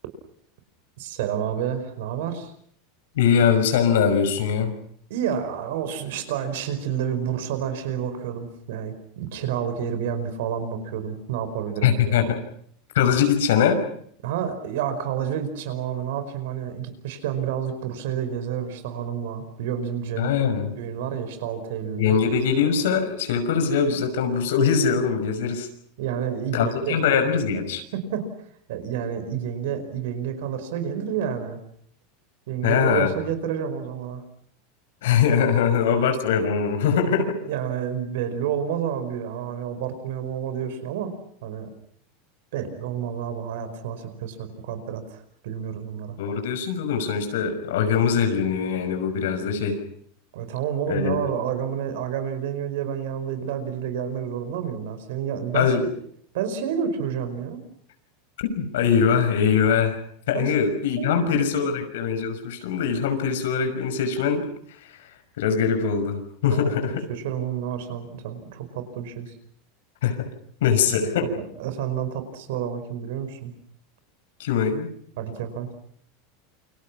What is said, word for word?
Selam abi, ne haber? İyi abi sen ne yapıyorsun ya? İyi ya, olsun işte aynı şekilde bir Bursa'dan şey bakıyordum. Yani kiralık Airbnb falan bakıyordum. Ne yapabilirim diye. Kalıcı gideceksin ha? Ha ya kalıcı gideceğim abi, ne yapayım, hani gitmişken birazcık Bursa'yı da gezelim işte hanımla. Biliyorum bizim Cem'in Ha. düğün var ya işte altı Eylül'de. Yenge de geliyorsa şey yaparız ya biz zaten Bursalıyız ya oğlum gezeriz. Yani yenge Kalacak yer de ayarlarız gerçi. yani yenge yenge kalırsa gelir yani. Yenge kalırsa Ha. getireceğim o zaman. Abartmayalım. Yani belli olmaz abi ya. Hani abartmıyorum ama diyorsun ama hani belli olmaz abi. Hayat nasip kısmet mukadderat. Bilmiyoruz bunları. Doğru diyorsun da oğlum sonuçta agamız evleniyor yani bu biraz da şey. E tamam oğlum, ne Ee, var? Agam, agam evleniyor diye ben yanımda illa biriyle gelmek zorunda mıyım ben? Senin ya, ben seni abi, ben seni götüreceğim ya. eyvah eyvah. Ben Kanka seni ilham götüreceğim. perisi olarak demeye çalışmıştım da ilham perisi olarak beni seçmen biraz garip oldu. Tamam, se- seçerim oğlum, ne var sen, sen çok tatlı bir şeysin. Neyse. E, senden tatlısı var ama kim biliyor musun? Kim o? Ali Kefal.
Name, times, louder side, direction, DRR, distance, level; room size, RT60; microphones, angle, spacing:
voice 1, 1.0-2.5 5.1-12.2 14.2-20.3 20.8-22.2 26.0-27.0 27.9-28.3 28.7-31.6 32.5-34.2 37.4-41.1 41.4-41.7 42.5-46.2 50.3-55.8 56.3-57.6 60.3-60.5 61.0-61.7 66.5-66.7 67.1-69.3 71.2-73.5 75.2-75.7, right 8 dB, 70° right, 10 dB, 5.1 m, -29 dB
voice 2, 3.2-4.7 11.8-12.4 12.9-13.8 20.2-20.7 22.0-25.7 26.5-27.8 32.6-33.1 35.0-37.4 46.2-49.8 50.9-51.2 55.5-55.8 58.4-60.0 60.3-64.5 64.9-65.0 65.4-67.1 70.0-70.3 70.6-71.3 74.4-74.9, left 7 dB, 85° left, 7 dB, 5.8 m, -22 dB
29.0 x 24.5 x 5.9 m, 0.64 s
supercardioid pair, 175°, 0 cm